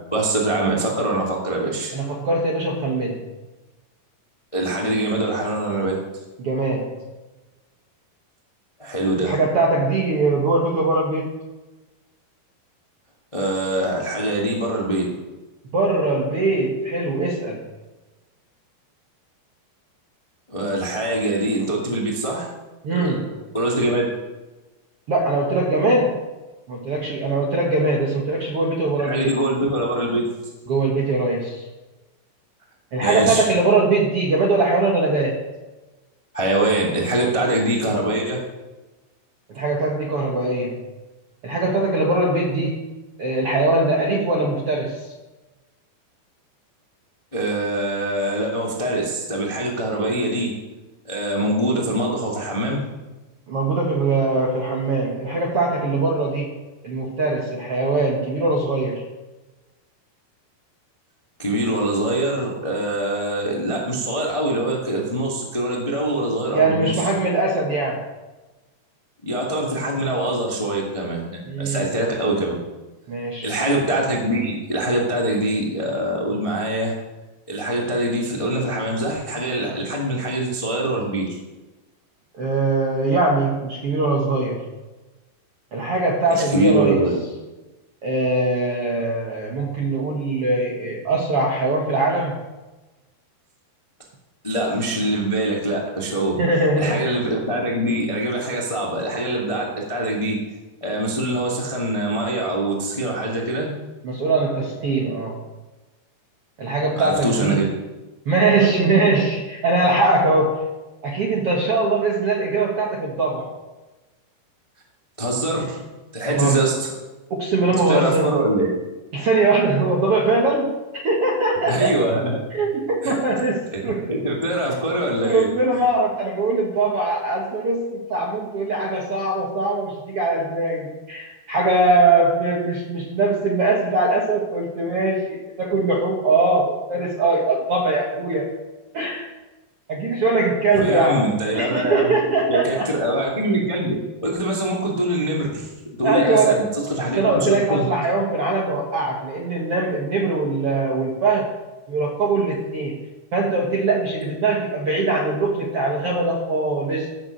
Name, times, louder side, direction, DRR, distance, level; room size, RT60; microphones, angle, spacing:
voice 1, 0.1-1.9 4.5-6.0 8.8-9.4 13.3-15.1 20.5-22.5 22.9-23.1 23.5-24.0 29.0-30.3 33.0-33.4 36.3-38.4 47.3-50.5 51.0-52.8 61.4-66.9 69.2-72.5 73.4-76.9 77.5-81.3 86.3-87.2 94.4-96.4 96.8-100.4 100.8-103.7 107.0-107.7 115.2-115.8 116.1-116.9 117.9-118.7 121.7-122.4 123.0-123.1 124.1-125.5 140.7-142.1 142.5-147.9, right 1 dB, 15° left, -2 dB, 1.0 m, -23 dB
voice 2, 1.9-3.2 6.4-7.1 9.2-11.3 15.7-17.7 22.8-23.5 25.1-26.2 26.7-29.3 30.7-31.6 32.9-35.4 39.5-40.9 41.4-42.9 43.2-45.0 53.5-59.0 66.5-68.1 71.5-72.0 73.1-73.5 79.6-79.8 82.3-84.7 85.7-87.1 88.0-92.4 96.4-97.1 104.0-105.5 106.6-107.6 108.2-110.6 111.0-113.5 116.2-116.7 117.3-118.4 119.1-120.7 121.0-122.0 122.5-124.1 125.2-138.5 138.9-139.3 139.9-142.9 146.0-146.8 147.2-151.5 151.9-153.0 153.3-157.1, right 2 dB, 55° right, -1 dB, 1.6 m, -21 dB
16.0 x 7.4 x 6.6 m, 1.1 s
omnidirectional pair, 4.8 m